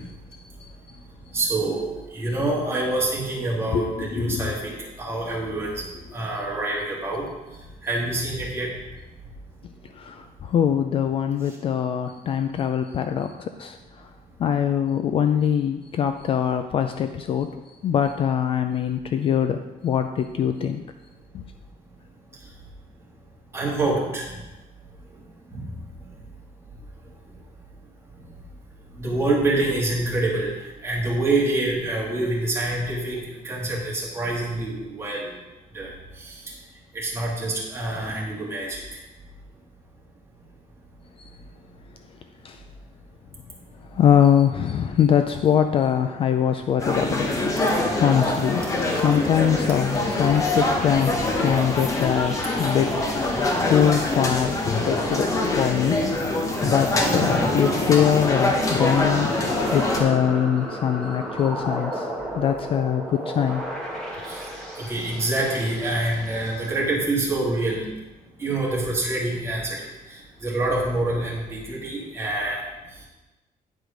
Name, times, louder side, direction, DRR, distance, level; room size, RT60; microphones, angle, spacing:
voice 1, 0.6-1.0 3.7-4.5 9.9-14.1 14.4-17.6 17.8-20.8 21.3-21.4 42.4-42.6 43.9-52.9 53.7-56.1 56.6-59.4 59.7-62.1 62.4-63.6, left 9 dB, 40° left, 8 dB, 0.4 m, -23 dB
voice 2, 1.3-1.9 2.1-5.9 6.1-7.2 7.8-8.7 23.5-24.3 25.5-25.6 29.0-30.5 30.8-35.3 35.7-35.9 36.2-36.4 36.9-38.8 56.6-56.7 64.3-64.5 64.8-67.9 68.4-69.8 70.1-72.6, right 2 dB, 15° right, -4 dB, 2.1 m, -26 dB
sound 1, 46.8-60.0, left 2 dB, 20° left, 1.0 m, -24 dB
sound 2, 50.8-66.7, right 1 dB, 5° left, 1.5 m, -34 dB
9.9 x 4.7 x 5.1 m, 1.1 s
cardioid pair, 170°, 15 cm